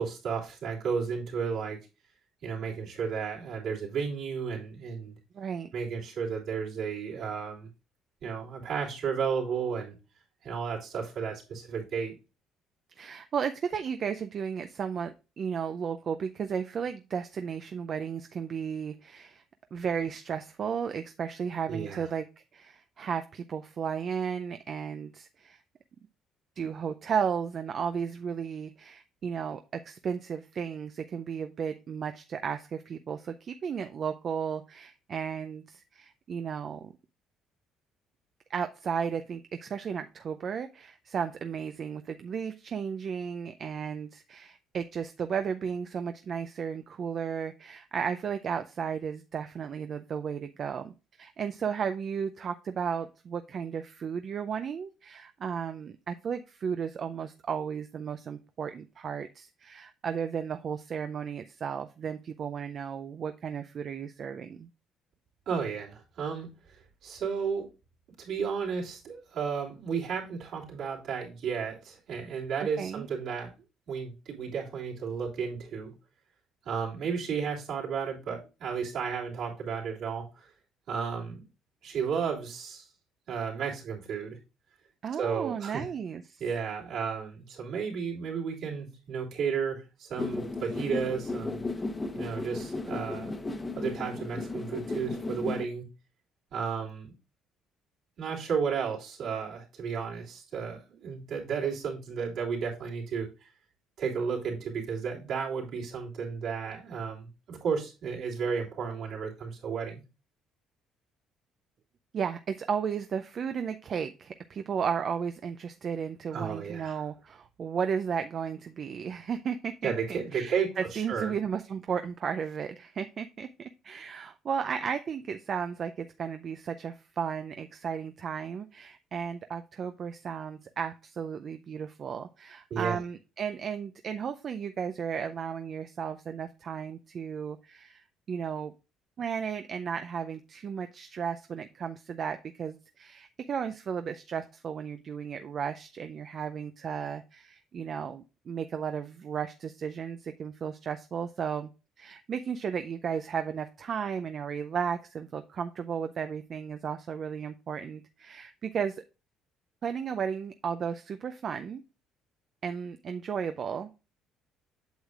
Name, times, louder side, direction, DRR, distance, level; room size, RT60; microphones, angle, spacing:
voice 1, 0.0-1.8 2.4-5.1 5.7-7.7 8.2-9.9 10.4-12.1 21.7-22.1 65.5-66.8 67.0-67.7 68.2-73.5 73.9-75.9 76.6-80.5 80.9-81.4 81.8-82.9 83.3-84.4 85.2-85.8 86.4-91.6 92.1-93.4 93.7-95.9 96.5-97.1 98.2-103.5 104.0-110.0 116.3-117.0 119.8-121.3 132.7-133.0, right 6 dB, 70° right, -5 dB, 3.0 m, -33 dB
voice 2, 5.3-5.7 13.0-19.4 19.7-25.6 26.6-36.9 38.5-50.9 51.2-64.7 72.6-73.1 85.0-86.4 112.1-138.7 139.2-151.7 152.0-159.0 159.8-161.8 162.6-164.0, right 7 dB, 50° right, 8 dB, 0.4 m, -34 dB
sound 1, 90.2-95.7, left 3 dB, 25° left, 1.0 m, -34 dB
8.0 x 6.4 x 2.4 m, 0.30 s
cardioid pair, 90°, 0 cm